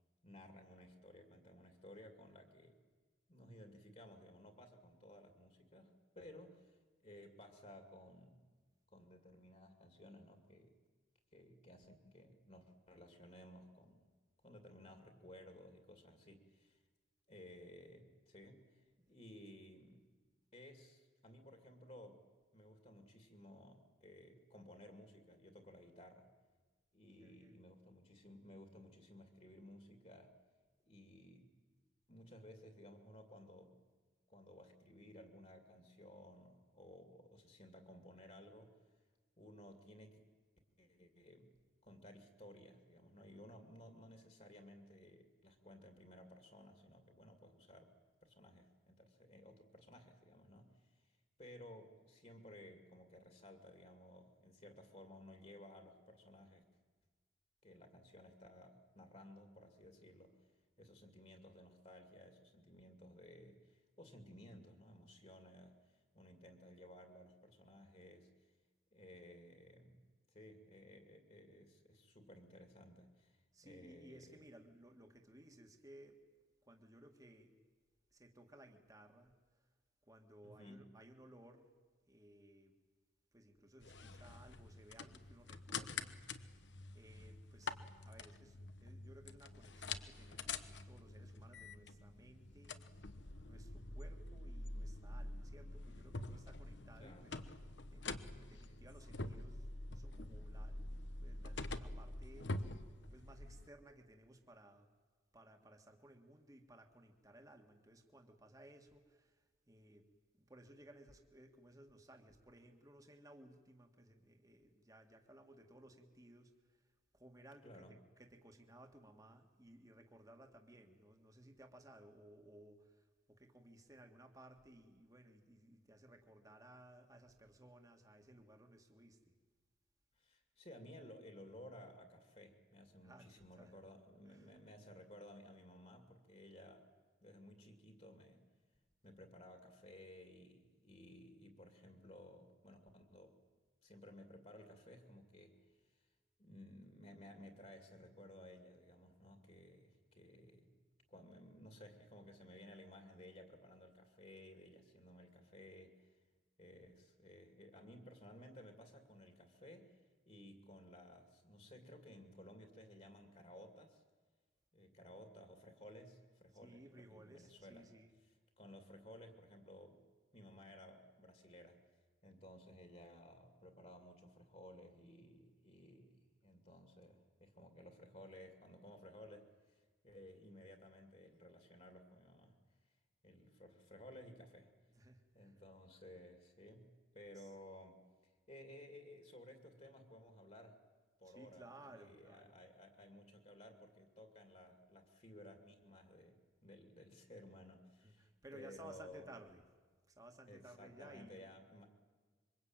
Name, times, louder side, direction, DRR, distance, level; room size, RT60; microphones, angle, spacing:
voice 1, 0.2-2.8 3.3-8.5 8.9-10.7 11.3-14.0 14.4-16.8 17.3-20.1 20.5-22.2 22.5-26.3 26.9-30.4 30.8-31.5 32.1-33.8 34.3-38.8 39.4-40.2 40.8-41.6 41.8-51.1 51.4-56.6 57.6-60.5 60.8-65.8 66.1-68.3 68.9-70.0 70.3-74.5 80.4-81.0 97.0-97.3 117.6-118.0 130.2-136.9 137.2-138.4 139.0-143.4 143.8-145.6 145.9-146.0 146.4-150.7 151.1-156.2 156.6-160.0 160.3-164.0 164.7-167.9 168.6-170.0 170.3-171.8 172.2-182.6 183.2-184.7 185.3-190.8 191.2-199.3 200.5-201.9, left 1 dB, 35° left, 6 dB, 2.5 m, -58 dB
voice 2, 27.2-27.6 73.5-76.2 76.6-77.5 78.1-79.4 80.0-81.7 82.1-82.7 83.3-86.4 86.9-87.7 88.0-92.8 93.5-102.6 103.1-104.9 105.3-110.1 110.3-116.8 117.1-117.8 118.2-129.3 133.0-133.9 134.2-134.5 166.6-168.2 184.9-185.6 187.4-187.5 191.2-192.5 198.0-199.7 200.1-201.5, right 1 dB, 20° right, 4 dB, 1.9 m, -60 dB
sound 1, 83.8-103.7, left 3 dB, 65° left, 1.2 m, -47 dB
26.5 x 24.0 x 9.0 m, 1.4 s
head